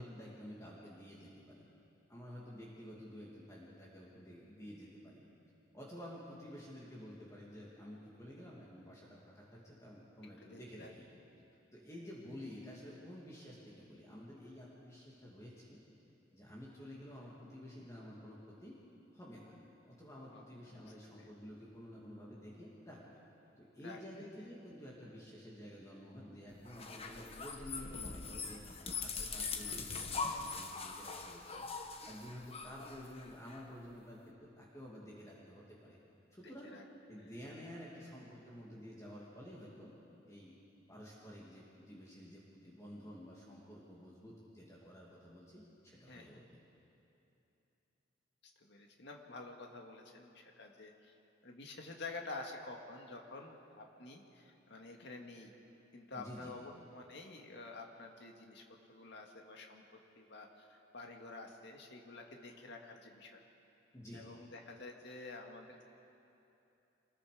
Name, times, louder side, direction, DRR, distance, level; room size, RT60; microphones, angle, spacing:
voice 1, 0.0-1.6 2.1-5.2 5.7-11.1 11.7-15.8 16.3-18.7 19.1-19.6 19.9-23.1 23.6-28.6 29.0-31.7 32.0-36.0 36.3-36.8 37.1-39.9 40.3-40.6 40.9-46.4 56.1-56.5 63.9-64.2, equal, 15° left, -5 dB, 2.4 m, -51 dB
voice 2, 10.4-10.9 20.3-20.4 20.8-21.3 23.8-24.0 26.8-26.9 36.4-36.8 46.1-46.4 48.6-51.1 51.4-55.5 55.9-63.4 64.1-65.8, left 3 dB, 60° left, 2 dB, 2.0 m, -50 dB
sound 1, 26.6-33.6, left 4 dB, 30° left, 1.2 m, -42 dB
27.0 x 20.5 x 5.0 m, 2.9 s
head